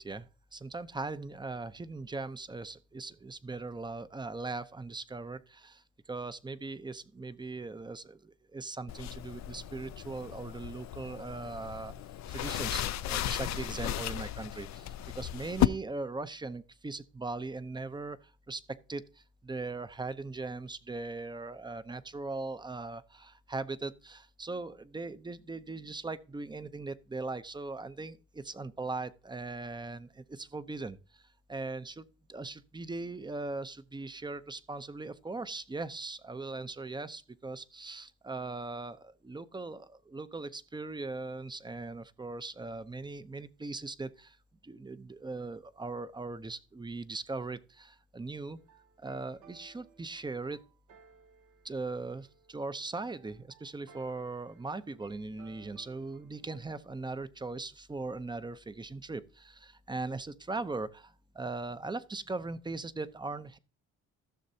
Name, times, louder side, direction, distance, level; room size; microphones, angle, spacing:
voice 1, 0.0-5.8 6.1-11.9 12.3-18.6 18.9-31.2 31.5-44.4 44.6-48.6 49.0-50.6 51.6-63.6, right 3 dB, 15° right, 0.6 m, -39 dB
sound 1, 8.9-15.7, left 12 dB, 65° left, 0.5 m, -34 dB
sound 2, 48.6-56.6, right 5 dB, 80° right, 1.5 m, -61 dB
15.0 x 6.5 x 2.8 m
cardioid pair, 90°, 30 cm